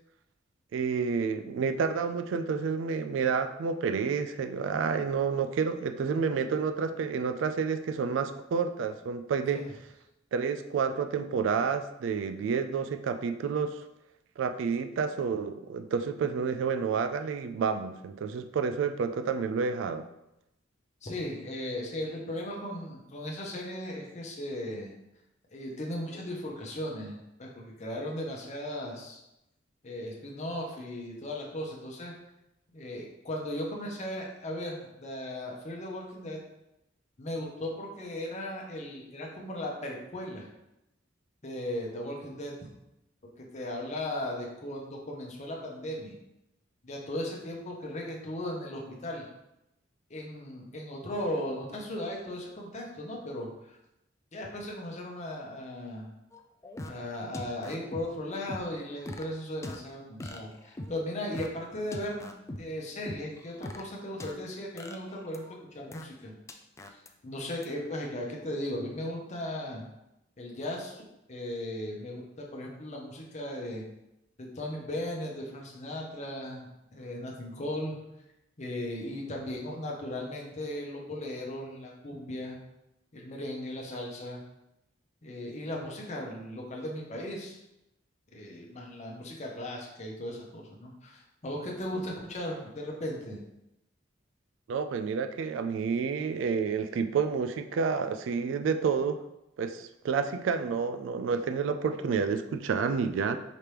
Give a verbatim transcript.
eh, me he tardado mucho, entonces me, me da como pereza, yo, ay, no, no quiero, entonces me meto en otras, pe- en otras series que son más cortas, son pues de tres, cuatro temporadas de diez doce capítulos rapiditas, o entonces pues uno dice, bueno, hágale y vamos, entonces por eso de pronto también lo he dejado. Sí, eh, sí, el problema con, con esa serie es que se eh, tiene muchas bifurcaciones, pues, porque crearon demasiadas eh, spin-off y todas las cosas. Entonces, eh, cuando yo comencé a ver the Fear the Walking Dead, me gustó porque era el, era como la precuela de The Walking Dead, porque te habla de cuando comenzó la pandemia, de todo ese tiempo que Rick estuvo en el hospital en, en otro, en otra ciudad y todo ese contexto, ¿no? Pero ya después se comenzaron a, a, a- a ir por otro lado y la historia se hizo demasiado cansada. Pero mira, y aparte de ver eh, series, ¿qué otra cosa te gusta? Yo te decía que a mí me gusta, por ejemplo, escuchar música. No sé qué, pues, ya, ¿qué te digo? A mí me gusta el jazz, eh, me gusta, por ejemplo, la música de, de Tony Bennett, de Frank Sinatra, eh, Nat King Cole. Eh, y también oh, naturalmente los boleros, la cumbia, el merengue, la salsa eh, y la música local de mi país, eh, más la música clásica y todas esas cosas, ¿no? ¿A vos qué te gusta escuchar de repente? No, pues mira que a mí eh, el tipo de música así es de todo, pues clásica no, no, no he tenido la oportunidad de escuchar ni ya.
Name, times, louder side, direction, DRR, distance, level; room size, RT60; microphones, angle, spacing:
voice 1, 0.7-9.6 10.3-13.8 14.4-20.1 94.7-99.2 99.6-103.4, right 5 dB, 70° right, 9 dB, 0.3 m, -29 dB
voice 2, 21.0-24.9 25.5-29.2 29.8-32.1 32.7-36.4 37.2-40.5 41.4-42.5 43.4-46.1 46.8-49.3 50.1-53.8 54.3-56.1 56.8-62.3 62.6-65.4 65.7-66.3 67.2-69.8 70.4-71.0 71.3-73.8 74.4-78.0 78.6-82.6 83.1-84.4 85.2-87.6 88.3-93.4, left 1 dB, 40° left, -1 dB, 0.9 m, -37 dB
sound 1, 56.3-56.9 57.3-58.0 58.5-59.3 59.6-59.8 60.2-61.0 61.2-61.5 61.9-62.6 63.1-64.3 64.8-66.0 66.5-67.1 67.6-67.7, left 1 dB, 15° left, 0.3 m, -40 dB
5.0 x 3.0 x 3.3 m, 0.88 s
head